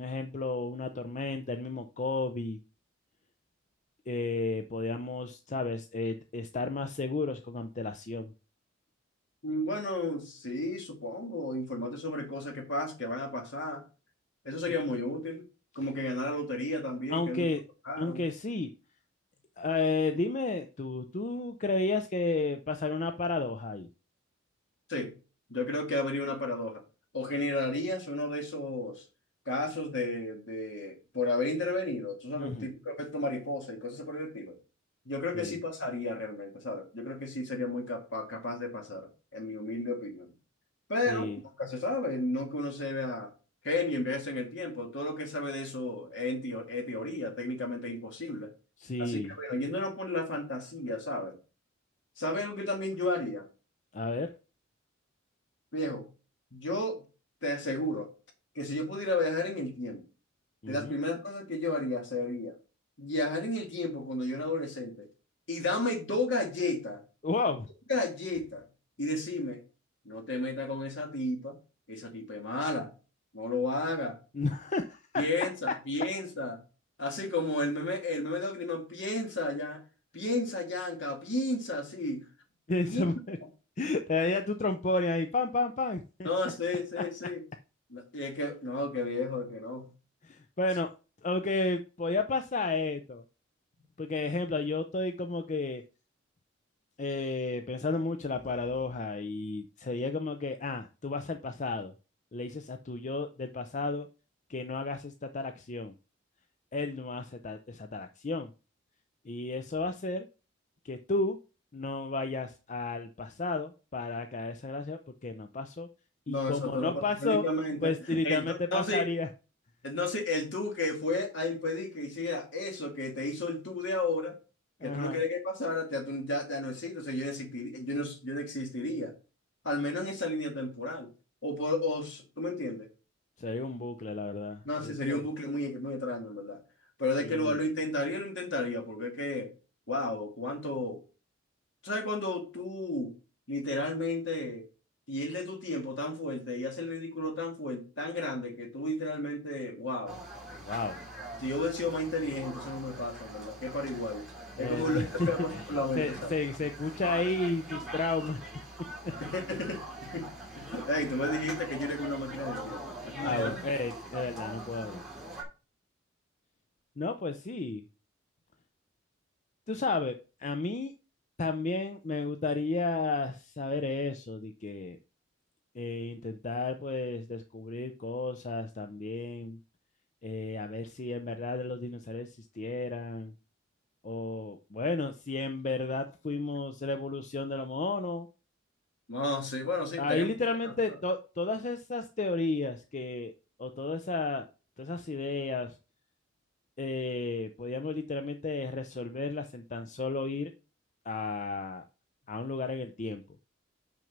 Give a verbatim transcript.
Por ejemplo, una tormenta, el mismo COVID, eh, podríamos, ¿sabes?, Eh, estar más seguros con antelación. Mm, Bueno, sí, supongo, informarte sobre cosas que pasan, que van a pasar. Eso sería muy útil. Como que ganar la lotería también, que es muy Aunque, caro. aunque sí, eh, dime tú, ¿tú creías que pasaría una paradoja ahí? Sí, yo creo que habría una paradoja. O generarías uno de esos casos de, de por haber intervenido, tú sabes, Ujú. tipo efecto mariposa y cosas por el estilo. Yo creo que sí Sí. pasaría realmente, ¿sabes? Yo creo que sí sería muy capa- capaz de pasar, en mi humilde opinión. Pero Sí. nunca se sabe, no que uno se vea genio en vez en el tiempo. Todo lo que sabe de eso es, en teo- es teoría, técnicamente imposible. Así que, Sí. bueno, yéndonos por la fantasía, ¿sabes? ¿Sabes lo que también yo haría? A ver. Viejo, yo te aseguro que si yo pudiera viajar en el tiempo, de las Ujú. primeras cosas que yo haría sería viajar en el tiempo cuando yo era adolescente y dame dos galletas, Wow. dos galletas y decirme, no te metas con esa tipa, esa tipa es mala, no lo hagas, piensa, piensa, así como el meme, el meme de Ocrima, piensa ya, piensa Yanka, piensa así, Eso piensa. me- Te daría tu trombone ahí, pam, pam, pam. No, sí, sí, sí. No, y es que, no, qué viejo, que no. Bueno, aunque podía pasar esto, porque ejemplo, yo estoy como que eh, pensando mucho en la paradoja y sería como que, ah, tú vas al pasado, le dices a tu yo del pasado que no hagas esta tal acción, él no hace tal- esa tal acción y eso va a hacer que tú no vayas al pasado para caer esa gracia porque no pasó y No, como exacto, no no pasó pasó, técnicamente. pues El, tú- literalmente no, sí, pasaría. no, sí, el tú que fue a impedir que hiciera eso que te hizo el tú de ahora, que tú no Ajá, querías que pasara, ya, tú- ya, ya no existe, o sea, yo no existiría, yo no, yo no existiría, al menos en esa línea temporal. O, por, o s- ¿tú me entiendes? sería un bucle, la verdad. No, sí, Sería sería un como, bucle muy, muy extraño, en verdad. Pero de que lo, lo sí. intentaría, lo intentaría, porque es que, wow, cuánto. ¿Sabes cuando tú literalmente pierdes tu tiempo tan fuerte y haces el ridículo tan fuerte, tan grande, que tú literalmente, wow, Wow. si yo hubiera sido más inteligente, eso no me pasa, en ¿verdad? Que para igual. Es como lo Eh, único que me pasa por la mente, se, ¿sabes? se, se escucha ahí tus traumas. Ey, tú me dijiste que yo era una máquina del tiempo. Aquí me Ah, bueno, quedo. eh, de verdad, no puedo hablar. No, pues sí. Tú sabes, a mí también me gustaría saber eso, de que eh, intentar pues descubrir cosas también, eh, a ver si en verdad los dinosaurios existieran, o bueno, si en verdad fuimos la evolución de los monos. No, sí, bueno, sí, Ahí estaría muy bueno, literalmente ¿sabes? to- todas esas teorías que, o toda esa- todas esas ideas, eh, podíamos literalmente resolverlas en tan solo ir a, a un lugar en el tiempo.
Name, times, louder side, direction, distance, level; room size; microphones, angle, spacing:
voice 1, 0.0-2.6 4.1-8.3 17.1-17.6 18.0-18.7 19.6-23.9 32.4-32.7 35.3-35.6 41.1-41.4 48.8-49.3 53.9-54.3 60.6-60.9 67.2-67.7 74.3-75.2 82.7-83.4 83.8-86.3 87.0-87.1 90.2-90.9 91.2-93.2 94.0-95.8 97.0-101.9 102.3-104.1 104.5-105.9 106.7-108.5 109.3-110.3 110.8-111.4 111.7-115.9 116.3-117.4 117.8-119.3 124.8-125.2 133.4-135.2 137.2-137.6 150.6-151.0 154.6-155.6 156.0-158.4 159.0-159.1 163.2-165.0 167.0-167.8 169.7-170.1 170.4-170.9 171.4-175.0 175.7-179.6 180.2-183.3 184.0-188.3 190.0-193.3 193.6-194.4 194.8-195.8 196.8-200.5 201.1-201.8 202.3-203.2, left 3 dB, 40° left, 0.5 m, -32 dB
voice 2, 9.4-13.8 14.4-15.4 15.8-17.5 17.8-18.3 24.9-25.1 25.5-26.8 27.1-29.0 29.5-34.6 35.1-40.3 40.9-41.3 41.6-43.3 43.6-48.5 49.0-51.4 52.2-53.5 55.7-56.1 56.5-57.0 57.4-58.1 58.6-60.0 60.7-62.6 63.0-65.1 65.5-67.0 67.5-67.6 67.9-68.6 69.0-69.6 70.1-71.6 71.9-72.9 73.3-74.2 75.2-76.6 77.0-79.8 80.1-82.2 82.8-83.0 86.2-87.4 87.9-89.9 116.3-117.9 118.2-119.1 119.8-124.4 124.8-129.1 129.6-131.1 131.4-132.9 134.6-136.6 137.0-139.5 139.9-141.0 141.8-143.1 143.5-144.7 145.1-150.2 151.4-154.3 154.6-156.3 159.2-163.6 189.1-190.3 190.7-190.8, left 2 dB, 65° left, 2.2 m, -33 dB
sound 1, 150.1-165.4, right 1 dB, ahead, 2.6 m, -42 dB
6.2 x 5.3 x 5.9 m
head